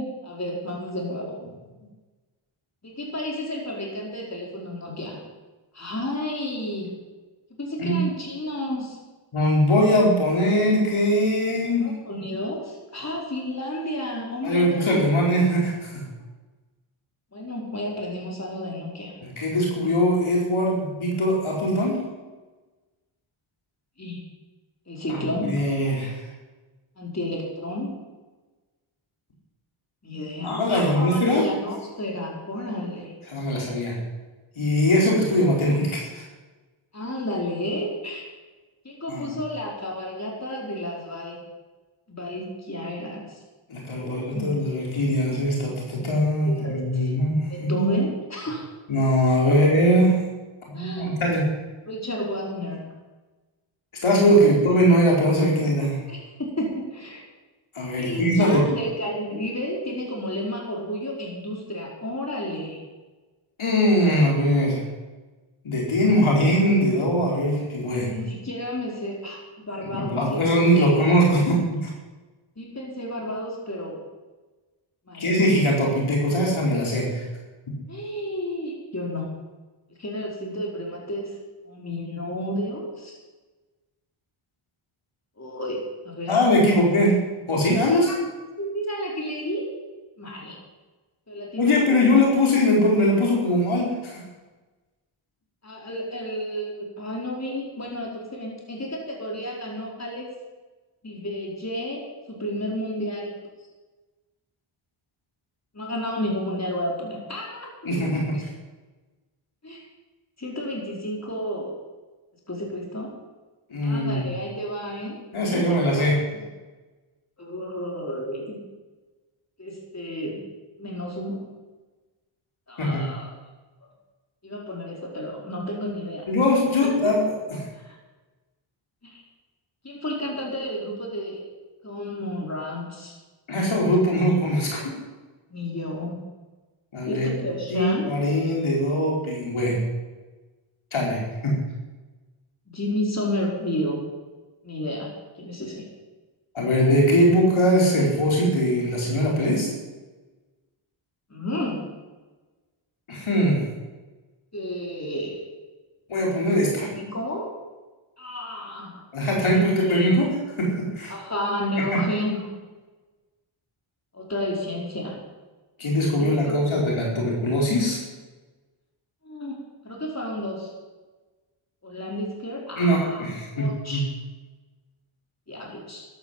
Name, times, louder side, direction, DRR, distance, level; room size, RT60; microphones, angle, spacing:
voice 1, 0.0-1.4 2.8-5.2 5.7-6.9 7.6-9.0 11.8-14.9 17.3-19.1 24.0-24.2 24.9-25.5 27.0-27.9 30.0-33.1 36.9-38.3 38.8-41.4 42.1-43.4 43.9-44.6 46.4-47.1 47.5-48.7 49.5-49.6 50.7-51.1 51.9-52.9 54.3-54.6 56.1-57.2 58.0-62.8 68.0-69.4 69.7-71.2 72.6-74.0 75.1-75.3 77.9-79.3 80.0-81.4 81.6-83.2 85.4-85.8 86.0-86.7 87.9-88.2 88.6-89.6 90.2-90.6 91.3-92.1 95.6-100.3 101.0-102.0 102.3-103.4 105.7-107.7 108.3-108.4 109.6-109.8 110.4-111.8 112.5-113.1 113.8-115.2 115.5-116.4 117.4-118.6 119.6-120.4 120.8-121.4 122.7-123.3 124.4-126.3 126.8-126.9 127.7-128.0 129.0-129.2 129.8-131.4 131.8-133.1 135.5-136.2 137.1-138.1 142.7-144.0 144.6-145.1 145.3-145.9 151.3-151.8 154.5-155.4 156.7-157.5 158.2-159.0 159.5-160.2 161.1-162.5 164.1-165.1 166.2-166.6 169.2-169.6 169.8-170.7 171.8-173.2 173.5-174.1 175.5-176.1, left 1 dB, 30° left, -2 dB, 4.9 m, -31 dB
voice 2, 9.3-11.9 14.4-16.0 19.4-22.0 25.1-26.2 30.4-31.5 33.3-34.0 34.6-36.2 39.1-39.3 43.7-48.0 48.9-50.2 50.7-51.5 54.0-56.0 57.7-58.7 63.6-64.8 65.6-68.1 69.8-71.9 75.1-77.3 77.7-77.8 86.3-87.1 87.5-88.1 91.6-94.2 107.8-108.5 113.7-114.2 115.3-116.1 122.8-123.0 126.3-127.2 133.5-134.9 136.9-139.8 140.9-141.5 146.5-149.7 153.1-153.6 156.1-156.9 159.1-160.3 160.6-161.1 161.9-162.0 165.8-168.0 172.8-174.0, equal, 70° left, -2 dB, 4.4 m, -21 dB
13.5 x 11.0 x 7.5 m, 1.2 s
cardioid pair, 70°, 50 cm